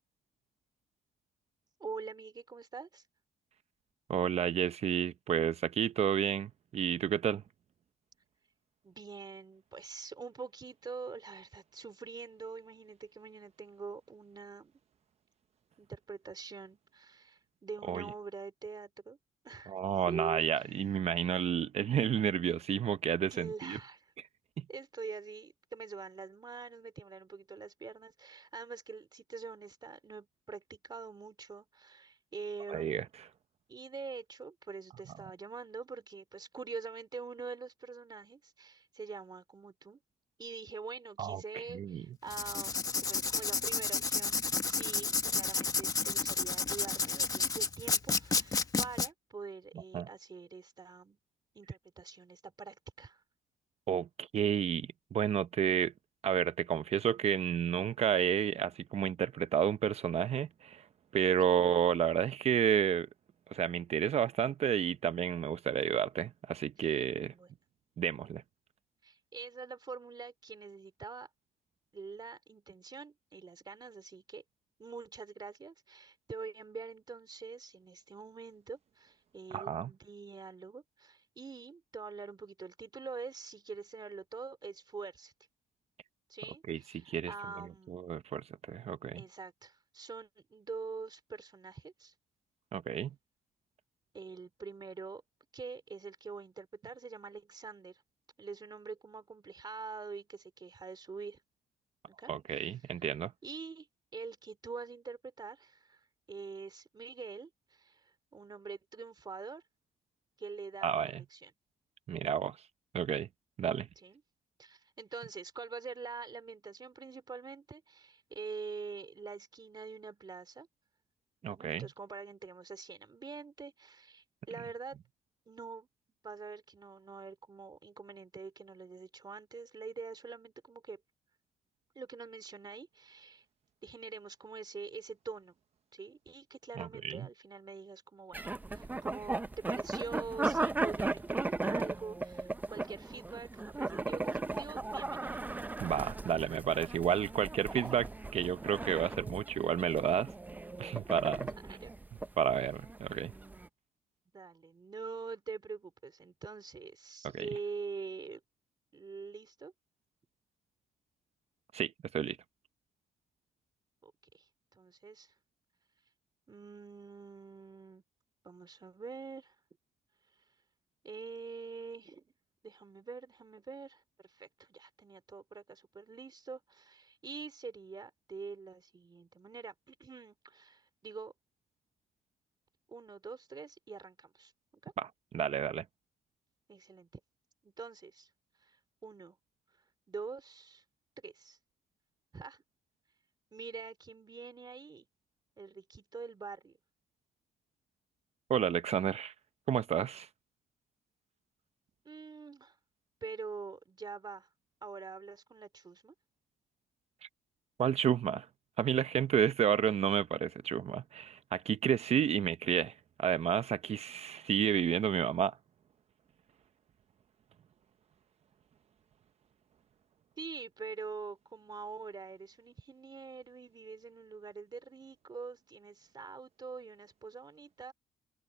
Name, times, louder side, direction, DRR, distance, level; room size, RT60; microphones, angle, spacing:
voice 1, 1.8-3.0 8.8-14.7 15.8-19.2 19.4-19.8 20.1-20.9 23.3-24.1 24.7-33.0 33.7-40.0 40.4-51.2 51.5-53.2 61.4-61.6 66.8-66.9 67.3-67.6 69.0-71.3 71.9-74.4 74.8-85.3 86.3-88.0 89.2-92.1 94.1-95.2 95.5-98.0 98.4-101.4 102.1-103.0 103.4-103.9 104.1-109.6 110.4-111.5 114.0-114.2 114.6-120.7 121.4-125.0 125.5-125.9 126.2-131.0 131.9-133.4 133.8-135.6 135.9-145.4 147.7-147.9 151.6-151.9 154.3-158.4 158.9-159.7 164.0-165.3 166.5-168.0 168.4-169.5 171.0-172.2 172.6-181.3 182.9-184.5 184.8-184.9 186.7-187.1 187.6-188.3 188.6-188.8 189.0-189.4 190.1-190.8 191.2-191.6 192.3-192.6 193.5-195.1 195.6-196.8 202.0-202.8 203.2-204.5 204.8-206.1 220.4-227.9, right 5 dB, 30° right, 3.0 m, -45 dB
voice 2, 4.1-7.4 17.9-18.0 19.7-23.8 24.6-24.7 32.7-33.0 41.2-41.4 41.7-42.1 49.9-50.1 53.9-55.9 56.2-60.8 61.1-63.1 63.5-67.3 68.0-68.4 79.5-79.9 86.7-86.8 87.1-89.2 92.7-93.1 102.3-103.3 110.8-111.2 112.1-112.6 112.9-113.3 113.6-113.9 121.4-121.9 136.8-137.2 145.8-148.1 148.3-150.3 150.8-151.5 152.4-153.3 157.3-157.5 161.7-162.4 185.0-185.1 185.3-185.8 198.5-199.3 199.7-200.3 207.8-208.5 208.8-212.9 213.2-215.5, right 9 dB, 50° right, 0.8 m, -31 dB
Writing, 42.3-49.1, left 4 dB, 25° left, 1.3 m, -31 dB
sound 1, 138.3-153.7, right 2 dB, 15° right, 0.5 m, -37 dB
open air
cardioid pair, 120°, 14 cm